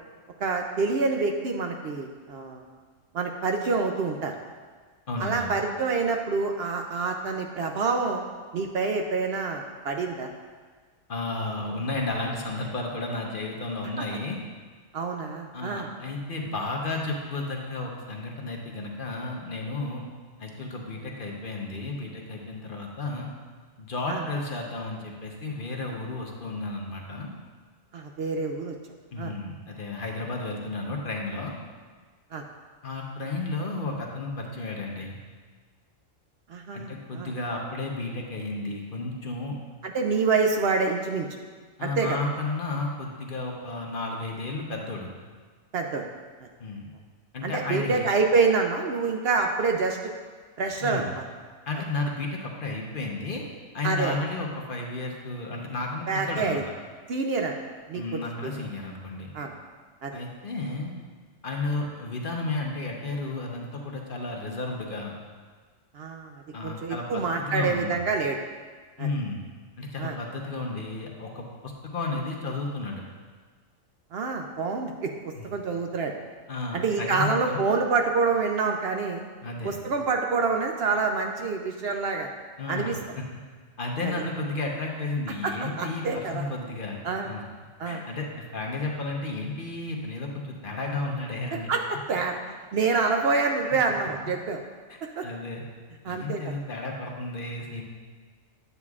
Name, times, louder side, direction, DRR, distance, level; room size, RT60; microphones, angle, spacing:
voice 1, 0.4-2.6 3.1-4.3 5.2-8.2 8.5-10.3 14.0-14.1 14.9-15.9 24.1-24.2 27.9-28.7 29.2-29.3 32.3-32.4 36.5-37.3 39.8-41.4 41.8-42.2 45.7-46.0 47.4-50.0 50.6-51.2 53.8-54.2 56.1-56.6 57.1-57.6 57.9-58.6 59.3-59.5 60.0-60.2 65.9-68.4 69.0-69.1 70.0-70.2 74.1-76.2 76.7-79.2 79.6-82.3 82.7-83.0 84.0-84.1 85.4-86.5 87.0-87.3 87.8-88.0 91.7-92.4 92.7-94.6 95.2-95.3 96.0-96.5, right 4 dB, 60° right, 3 dB, 0.7 m, -27 dB
voice 2, 5.1-5.5 11.1-14.4 15.5-20.0 20.4-23.3 23.8-27.3 29.1-31.5 32.8-35.2 36.7-39.6 41.8-45.1 46.6-46.9 47.3-48.1 50.8-51.1 51.7-53.4 53.7-56.6 57.9-59.3 60.1-60.9 61.4-65.1 66.5-68.0 69.0-69.4 69.8-73.0 75.3-75.4 76.5-77.6 79.4-79.7 82.6-83.0 83.8-87.4 87.8-91.7 92.9-93.0 94.9-95.6 96.0-97.8, left 2 dB, 45° left, 0 dB, 0.9 m, -32 dB
9.5 x 7.9 x 2.4 m, 1.5 s
omnidirectional pair, 1.4 m